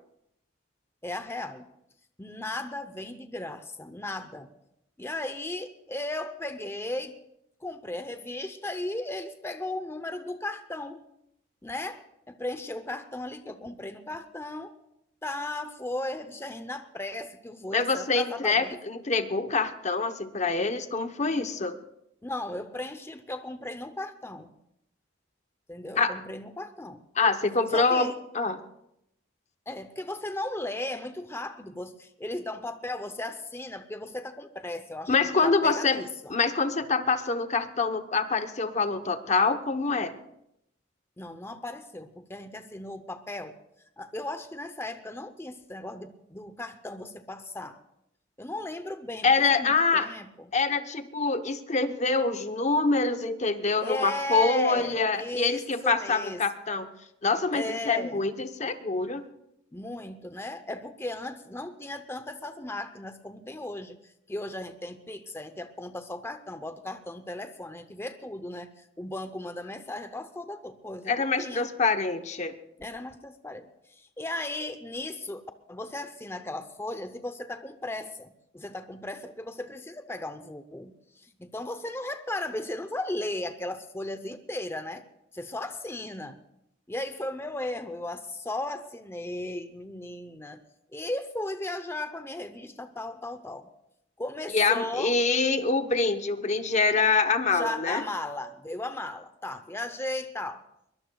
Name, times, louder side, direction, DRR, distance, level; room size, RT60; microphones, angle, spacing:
voice 1, 1.0-1.6 2.2-4.5 5.0-7.2 7.6-11.0 11.6-14.7 15.2-18.8 22.2-24.5 25.7-27.1 27.7-28.1 29.7-35.1 35.4-36.3 41.2-43.5 44.0-47.8 48.4-50.5 53.7-56.4 57.5-58.2 59.7-64.0 64.3-71.7 72.8-85.0 85.3-86.4 86.9-90.6 90.9-93.7 94.2-95.1 97.5-100.6, left 1 dB, 15° left, 9 dB, 0.7 m, -36 dB
voice 2, 17.7-21.8 26.0-26.1 27.1-28.6 35.1-36.0 36.3-40.1 49.2-50.1 50.5-56.9 57.2-59.2 71.1-72.6 94.5-98.0, left 4 dB, 35° left, 9 dB, 0.9 m, -25 dB
22.5 x 21.0 x 2.3 m, 0.79 s
head